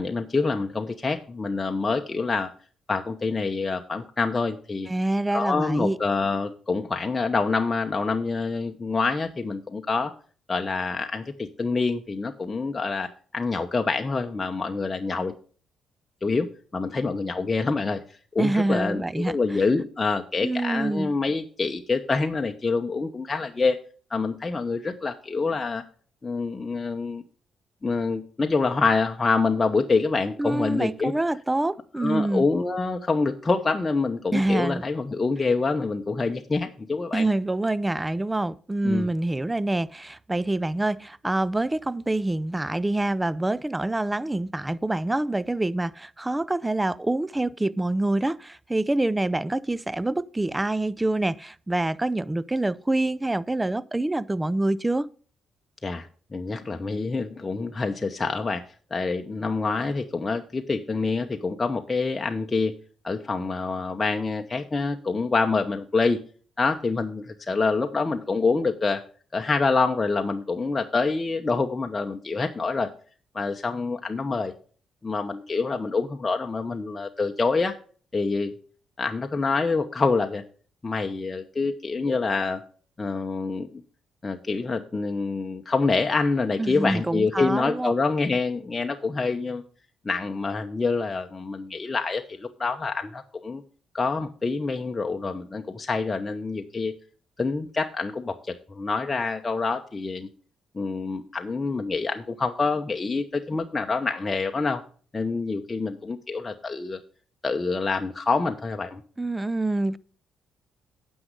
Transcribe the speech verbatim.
Những năm trước làm công ty khác, mình, ờ, mới, kiểu là, vào công ty này, ờ, khoảng một năm thôi, thì À, ra là có một, vậy. ờ cũng khoảng, ơ, đầu năm, a, đầu năm, ơ, ngoái á, thì mình cũng có, gọi là, ăn cái tiệc tân niên, thì nó cũng, gọi là, ăn nhậu cơ bản thôi, mà mọi người là nhậu chủ yếu, mà mình thấy mọi người nhậu ghê lắm bạn ơi, uống rất là Vậy uống rất hả? là dữ, ờ, kể cả Ừm. mấy chị kế toán đó này kia luôn, uống cũng khá là ghê. Mà mình thấy mọi người rất là, kiểu là, ừm, ừm, ừm, nói chung là hòa hòa mình vào buổi tiệc á bạn, còn mình Ừm, thì, vậy kiểu, cũng rất là tốt, ơ, ừm. uống nó không được tốt lắm nên mình cũng, kiểu là, À. thấy mọi người uống ghê quá thì mình cũng hơi nhát nhát một chút á bạn. Cũng hơi ngại, đúng hông? Ừm, Ừm. mình hiểu rồi nè. Vậy thì bạn ơi, ờ, với cái công ty hiện tại đi ha, và với cái nỗi lo lắng hiện tại của bạn á, về cái việc mà khó có thể là uống theo kịp mọi người đó, thì cái điều này bạn có chia sẻ với bất kỳ ai hay chưa nè? Và có nhận được cái lời khuyên hay là một cái lời góp ý nào từ mọi người chưa? Chà, mình nhắc là mới cũng hơi sợ sợ á bạn, tại năm ngoái thì cũng, ơ, cái tiệc tân niên á, thì cũng có một cái anh kia ở phòng, ờ, ban, a, khác á, cũng qua mời mình một ly. Đó, thì mình thực sự là lúc đó mình cũng uống được, ờ, cỡ hai ba lon rồi là mình cũng là tới đô của mình rồi, mình chịu hết nổi rồi. Mà xong ảnh đó mời, mà mình, kiểu là, mình uống không nổi rồi mà mình, ờ, từ chối á, thì ảnh đó có nói một câu là kìa: "Mày, ờ, cứ, kiểu như là, ờ, ờ, kiểu là, ừm, không nể anh" rồi này kia á bạn. Cũng Nhiều khi khó, nói đúng câu hông? đó nghe nghe nó cũng hơi, ơ, nặng, mà hình như là mình nghĩ lại á, thì lúc đó là anh đó cũng có một tí men rượu rồi, mình anh cũng say rồi, nên nhiều khi tính cách ảnh cũng bộc trực nói ra câu đó thì, ừm, ảnh mình nghĩ ảnh cũng không có nghĩ tới cái mức nào đó nặng nề quá đâu, nên nhiều khi mình cũng, kiểu là, tự tự làm khó mình thôi à bạn. Ừm, ừm.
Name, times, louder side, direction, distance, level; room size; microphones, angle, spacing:
voice 1, 0.0-2.5 2.9-4.9 5.3-10.1 10.5-15.3 16.2-16.5 16.7-23.8 24.1-25.8 26.2-27.2 27.8-31.1 32.0-37.3 38.8-39.1 55.8-56.1 56.3-58.6 58.9-62.7 63.0-66.2 66.6-69.0 69.3-72.9 73.3-74.5 75.0-77.7 78.1-78.5 79.0-80.4 80.8-82.6 83.0-83.8 84.2-89.6 90.0-93.6 93.9-96.9 97.4-100.3 100.7-104.8 105.1-107.0 107.4-109.0, left 4 dB, 30° left, 0.8 m, -26 dB
voice 2, 4.9-6.0 18.4-19.4 20.4-21.1 30.4-32.5 34.3-34.8 37.1-55.1 86.6-87.9 109.2-110.0, right 2 dB, 15° right, 0.5 m, -26 dB
9.7 x 6.3 x 5.3 m
supercardioid pair, 55°, 0 cm